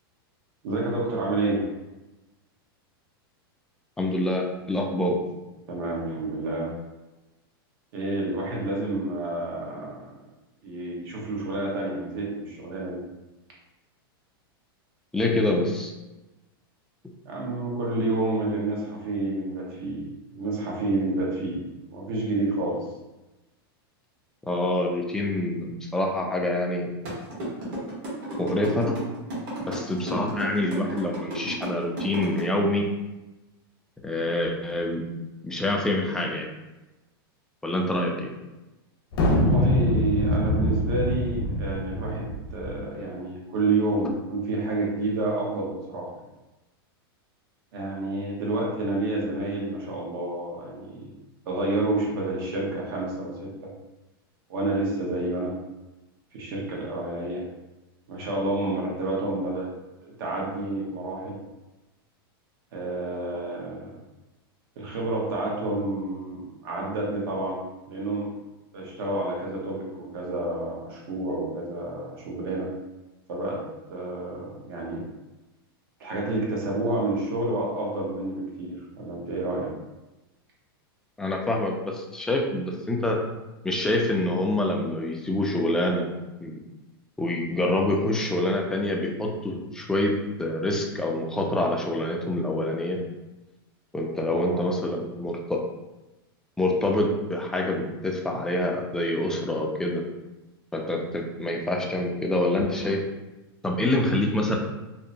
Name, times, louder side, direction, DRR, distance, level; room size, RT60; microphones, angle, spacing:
voice 1, 0.6-1.6 5.7-6.7 7.9-10.0 10.6-13.0 17.3-20.0 20.3-21.6 21.9-22.8 39.3-46.1 47.7-51.1 51.5-53.5 54.5-55.5 56.3-57.4 58.1-59.7 60.0-61.4 62.7-63.9 64.8-67.6 67.9-68.3 68.7-72.7 73.3-73.6 73.9-75.0 76.0-79.7 94.2-94.7, right 2 dB, 70° right, -3 dB, 0.9 m, -29 dB
voice 2, 4.0-5.2 15.1-15.9 24.4-26.9 28.4-29.0 29.7-32.9 34.0-35.0 35.4-36.5 37.6-38.3 81.2-83.2 83.6-86.1 86.4-86.6 87.2-90.1 90.4-93.0 93.9-95.6 96.6-100.0 100.7-103.0 103.6-104.6, left 1 dB, 5° left, 0 dB, 0.3 m, -26 dB
sound 1, 27.1-32.4, right 1 dB, 55° right, 1.1 m, -33 dB
sound 2, 39.1-42.8, equal, 70° left, 0.8 m, -24 dB
2.7 x 2.1 x 2.6 m, 1.0 s
supercardioid pair, 135°, 13 cm